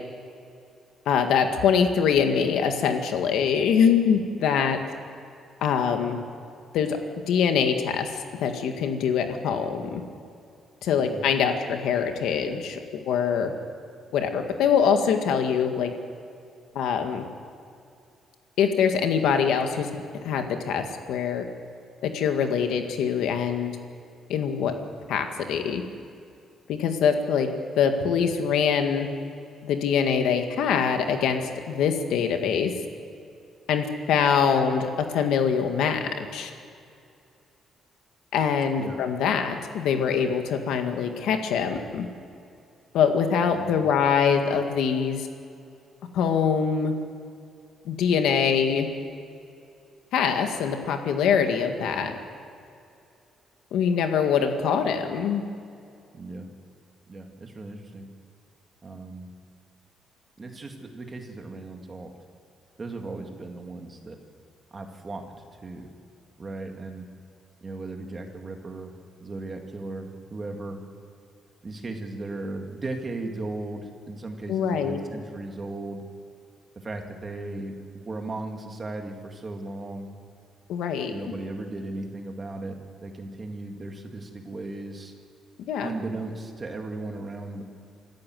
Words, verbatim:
uh, that twenty-three and me, essentially, that um, those D N A tests that you can do at home to like find out your heritage or whatever. But they will also tell you like um, if there's anybody else who's had the test where that you're related to and in what capacity. Because the like the police ran the D N A they had against this database and found a familial match. And from that, they were able to finally catch him. But without the rise of these home D N A tests and the popularity of that, we never would have caught him. Yeah, yeah, it's really interesting. Um, it's just the, the cases that remain unsolved. Those have always been the ones that I've flocked to, right? And you know, whether it be Jack the Ripper, Zodiac Killer, whoever, these cases that are decades old, in some cases right. centuries old, the fact that they were among society for so long, right? Nobody ever did anything about it. They continued their sadistic ways, yeah, unbeknownst to everyone around them.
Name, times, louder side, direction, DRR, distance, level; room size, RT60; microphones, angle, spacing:
voice 1, 1.1-4.8 5.6-6.2 6.7-7.0 7.3-8.1 8.4-10.0 10.8-13.5 14.1-15.9 16.8-17.2 18.6-21.5 22.0-23.7 24.3-24.7 25.1-25.8 26.7-27.5 27.8-29.1 29.6-32.7 33.7-36.0 36.3-36.5 38.3-42.1 42.9-45.3 46.1-46.9 47.9-48.9 50.1-52.1 53.7-55.4 74.5-75.0 80.7-81.3 85.7-85.9, left 7 dB, 80° left, 5 dB, 1.9 m, -24 dB
voice 2, 43.5-43.9 56.1-56.5 57.1-58.1 58.8-59.3 60.4-62.1 62.8-64.2 64.7-65.2 65.5-65.9 66.4-67.0 67.6-68.9 69.2-70.8 71.6-76.0 76.8-80.1 81.1-85.1 85.8-87.6, right 2 dB, 20° right, 3 dB, 2.1 m, -36 dB
25.5 x 14.0 x 7.8 m, 2.5 s
cardioid pair, 175°, 0 cm